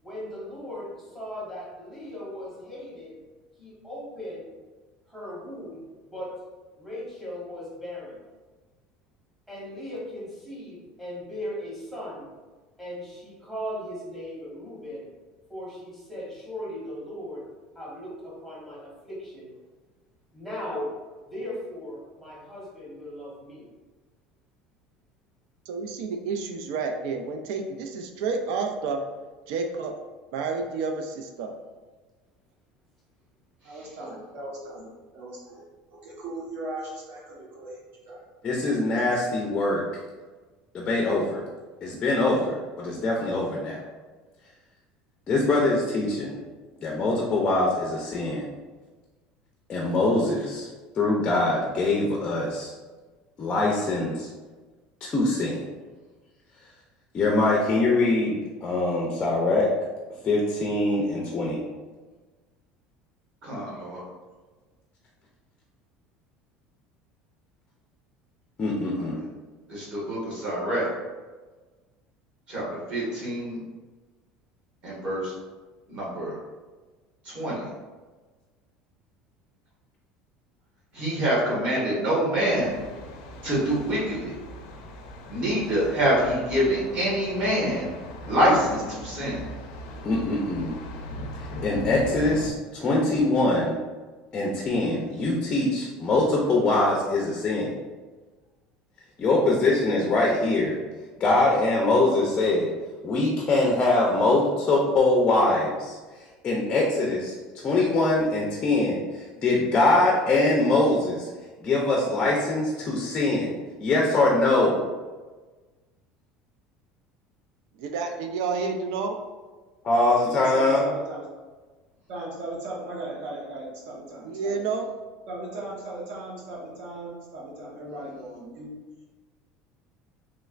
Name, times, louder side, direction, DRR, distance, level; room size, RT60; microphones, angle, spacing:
voice 1, 0.0-3.2 3.6-4.5 5.1-6.3 6.8-8.2 9.5-12.3 12.8-15.1 15.5-17.4 17.7-19.5 20.3-20.9 21.3-23.7, left 1 dB, 5° right, -7 dB, 1.0 m, -38 dB
voice 2, 25.7-29.0 29.5-29.9 30.3-31.5 117.8-119.2 124.2-124.9, right 4 dB, 80° right, 4 dB, 0.4 m, -30 dB
voice 3, 33.6-34.8 35.1-35.6 35.9-37.8 38.1-38.2 120.3-121.2 122.1-124.6 125.3-128.7, right 1 dB, 65° right, -4 dB, 1.0 m, -37 dB
voice 4, 38.4-39.8 40.7-41.4 41.8-43.8 45.3-46.4 46.8-48.5 49.7-50.7 50.9-52.7 53.4-54.3 55.0-55.6 57.1-59.7 60.2-61.6 68.6-69.2 90.0-90.7 91.6-93.8 94.3-97.7 99.2-100.8 101.2-102.7 103.0-106.0 106.4-111.3 111.6-114.8 119.8-120.8, left 2 dB, 25° left, -2 dB, 0.4 m, -23 dB
voice 5, 63.4-64.0 69.0-69.1 69.7-70.9 72.5-73.6 74.8-75.3 75.9-76.4 77.2-77.7 80.9-82.8 83.4-84.3 85.3-87.9 88.2-89.4, equal, 40° right, -6 dB, 1.5 m, -25 dB
Thunder, 82.5-92.5, left 1 dB, 80° left, 0.4 m, -39 dB
3.2 x 3.0 x 2.4 m, 1.3 s
cardioid pair, 165°, 3 cm